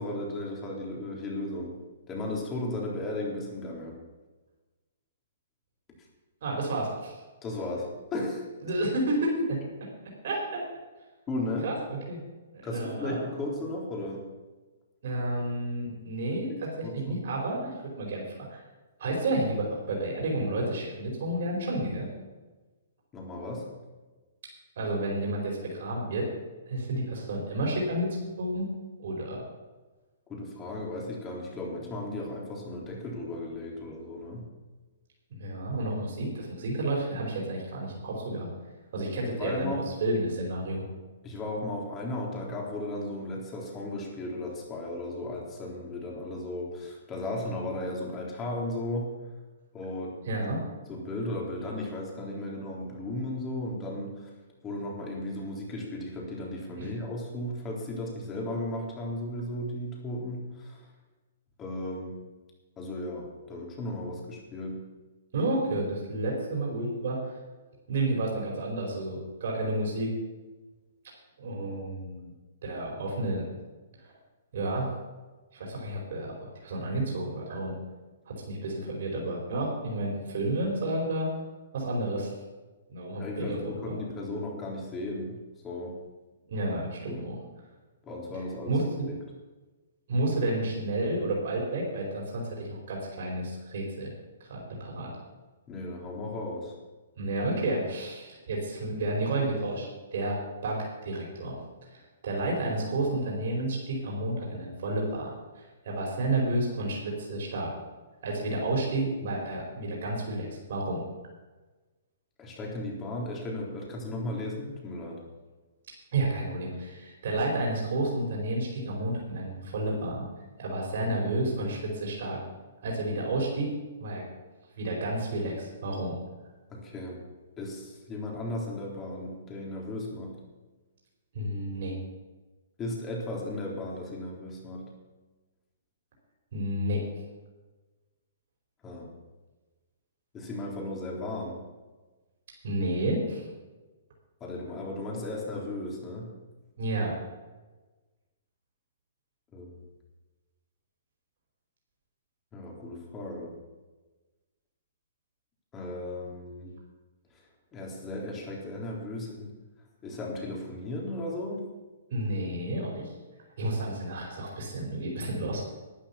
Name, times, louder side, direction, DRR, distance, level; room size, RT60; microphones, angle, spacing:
voice 1, 0.0-1.7 2.1-4.0 7.4-8.4 11.3-11.7 12.6-14.2 16.5-17.2 23.1-23.6 30.3-34.4 39.2-39.8 41.2-49.1 49.7-50.4 50.9-54.3 54.6-60.8 61.6-62.2 62.8-64.8 83.2-85.4 85.6-85.9 87.1-87.3 88.1-88.8 89.1-89.2 95.7-96.7 112.4-115.2 126.7-127.2 127.6-130.3 132.8-134.9 138.8-139.1 140.3-141.6 144.4-146.3 149.5-149.8 152.5-153.5 155.7-156.7 157.7-159.5 160.0-161.7, left 1 dB, 20° left, -2 dB, 3.8 m, -35 dB
voice 2, 6.4-7.1 8.6-9.6 10.2-10.6 11.6-11.7 12.1-12.2 12.5-13.2 15.0-18.2 18.5-18.6 19.0-22.1 24.8-26.2 26.7-28.7 29.0-29.4 35.3-38.5 38.9-39.7 40.0-40.8 50.3-50.6 56.8-56.9 65.3-67.3 67.9-70.1 71.4-72.3 72.6-73.4 74.5-74.9 75.5-76.3 76.6-77.7 78.3-81.3 81.7-82.3 82.9-84.0 86.5-87.3 88.7-88.8 90.1-94.1 94.4-95.1 97.1-101.6 102.2-105.3 105.6-107.7 108.2-111.0 116.1-120.2 120.6-122.4 122.8-123.7 124.0-124.2 124.8-126.1 131.3-131.9 136.5-137.0 142.6-143.5 146.8-147.1 162.1-163.0 163.6-165.6, right 1 dB, 65° right, -2 dB, 4.7 m, -31 dB
12.0 x 9.5 x 7.1 m, 1.2 s
hypercardioid pair, 145°, 0 cm